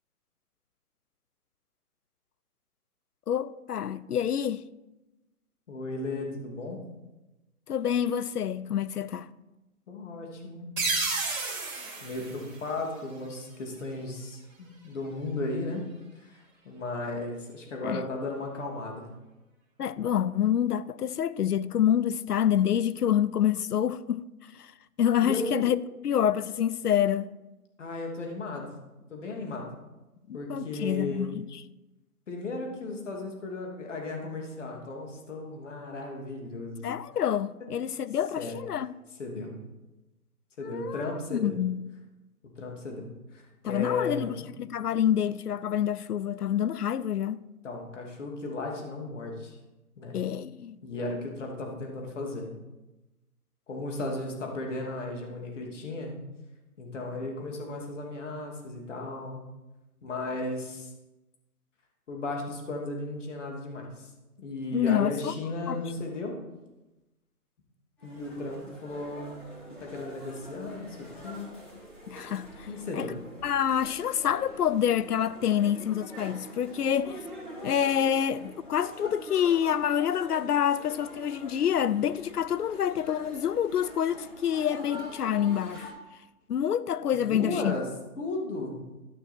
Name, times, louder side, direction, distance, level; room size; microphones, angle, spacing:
voice 1, 3.3-4.6 7.7-9.3 17.8-18.0 19.8-24.2 24.5-24.7 25.0-25.8 26.0-27.3 30.3-31.6 36.8-38.9 40.6-41.0 41.3-41.8 43.7-44.3 44.6-47.4 50.1-50.7 64.7-65.3 65.7-65.8 72.1-72.7 73.0-73.1 73.4-77.2 77.6-85.9 86.5-87.8, left 9 dB, 80° left, 0.7 m, -27 dB
voice 2, 5.7-6.8 9.9-10.7 12.0-15.8 16.2-19.1 25.2-25.7 27.8-28.7 29.1-29.7 30.3-31.3 32.3-37.0 38.4-38.6 39.2-39.5 40.6-41.5 42.6-44.5 47.6-49.6 50.0-50.2 50.8-52.5 53.7-56.2 56.8-59.4 60.0-60.9 62.1-64.1 64.4-66.3 68.0-69.3 69.8-71.0 71.2-71.6 72.7-73.1 87.1-87.9 88.2-88.8, left 2 dB, 50° left, 2.7 m, -35 dB
sound 1, 10.8-13.3, right 3 dB, 30° right, 2.6 m, -32 dB
sound 2, 68.0-85.9, equal, ahead, 1.1 m, -45 dB
13.0 x 6.2 x 4.4 m
hypercardioid pair, 160°, 45 cm